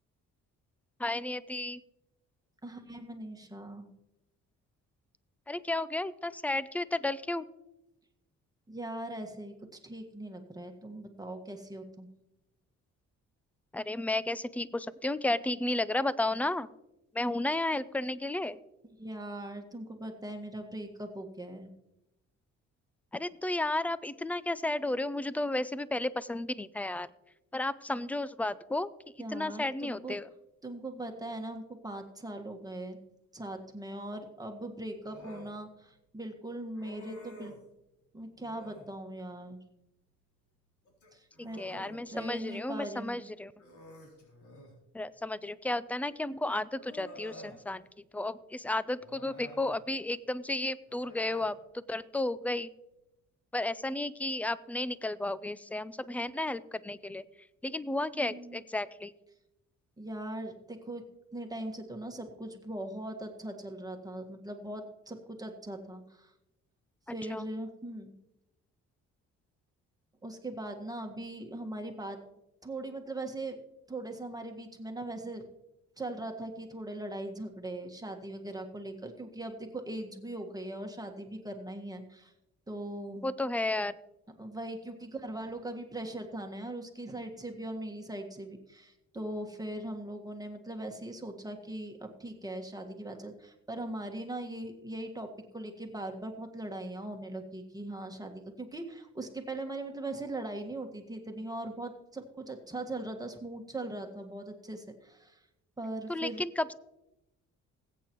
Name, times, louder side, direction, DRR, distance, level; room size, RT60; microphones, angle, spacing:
voice 1, 1.0-1.8 5.5-7.5 13.7-16.7 17.1-18.6 23.1-27.1 27.5-30.3 41.4-43.5 44.9-47.9 48.1-52.7 53.5-57.2 57.6-59.1 67.3-67.4 83.2-83.9 106.1-106.7, left 2 dB, 5° left, 17 dB, 0.5 m, -33 dB
voice 2, 2.6-3.9 8.7-9.5 9.8-12.1 19.0-21.7 29.2-30.2 30.6-33.0 33.3-37.6 38.1-39.6 41.1-43.2 58.1-58.6 60.0-61.0 61.3-66.3 67.1-68.1 70.2-72.2 72.6-73.6 73.9-75.4 76.0-82.3 82.7-83.2 84.4-105.5 105.8-106.4, right 1 dB, 10° right, 3 dB, 1.7 m, -40 dB
Human voice, 35.0-35.5 36.8-37.7 38.4-38.9 40.9-42.6 43.0-43.1 43.6-44.8 46.0-46.1 46.8-47.6 49.0-49.8 50.9-51.5, left 1 dB, 75° left, 3.8 m, -51 dB
20.0 x 8.6 x 3.1 m, 0.92 s
cardioid pair, 90°, 30 cm